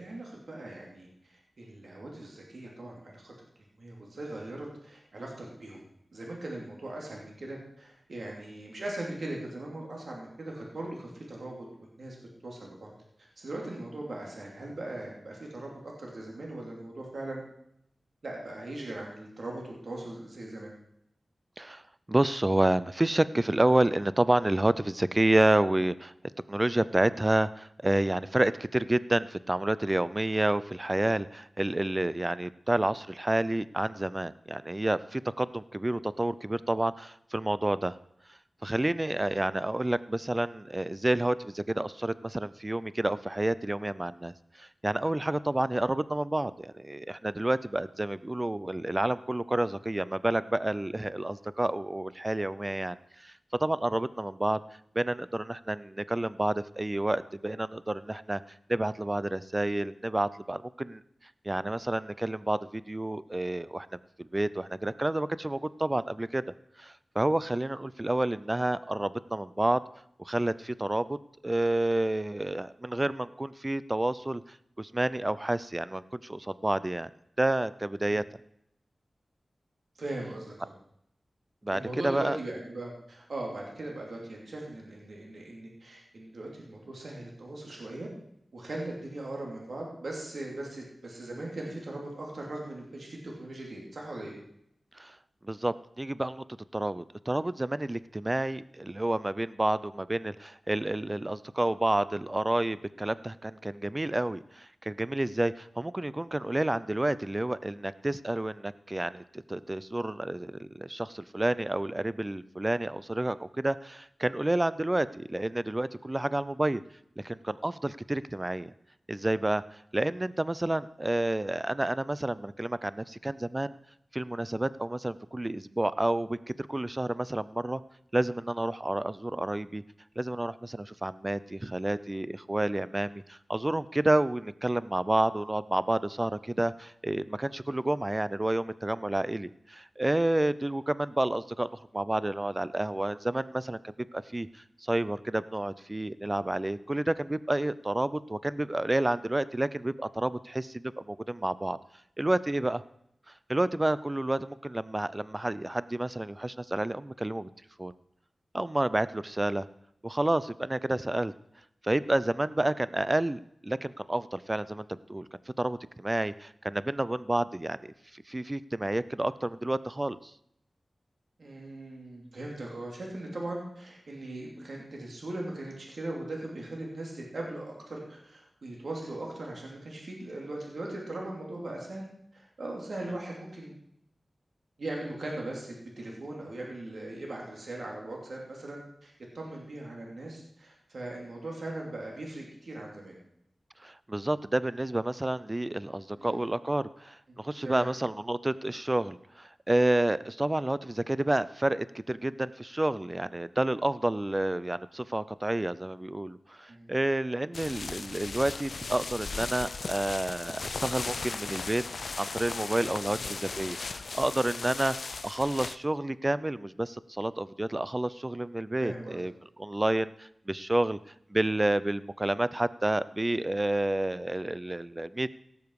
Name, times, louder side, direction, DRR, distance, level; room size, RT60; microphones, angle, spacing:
voice 1, 0.0-3.3 3.8-5.8 6.1-12.1 12.4-12.9 13.4-17.4 18.2-20.7 80.0-80.7 81.7-88.1 88.5-94.4 171.4-182.0 182.3-183.7 184.8-193.2 196.2-196.5 197.6-197.9 206.7-206.9 213.1-213.2 214.5-214.6 218.8-219.2, right 2 dB, 75° right, -1 dB, 2.9 m, -39 dB
voice 2, 22.1-26.1 26.5-38.0 38.6-44.3 44.6-53.0 53.2-53.3 53.6-54.6 55.0-58.4 58.7-61.0 61.4-63.9 64.2-66.4 66.8-69.8 70.2-71.2 71.4-74.4 74.8-77.1 77.4-78.2 81.6-82.4 95.0-95.2 95.4-96.4 96.7-116.8 117.2-118.7 119.1-123.7 124.1-127.8 128.1-129.8 130.2-151.8 152.2-152.8 153.5-157.5 157.8-157.9 158.5-159.6 160.0-161.3 161.8-165.3 165.6-170.3 193.8-211.8 212.2-219.3 219.6-221.0 221.3-225.3, right 1 dB, 25° right, 16 dB, 0.5 m, -29 dB
sound 1, 207.5-215.8, left 4 dB, 80° left, 0.4 m, -37 dB
17.5 x 7.1 x 4.8 m, 0.75 s
wide cardioid pair, 50°, 0 cm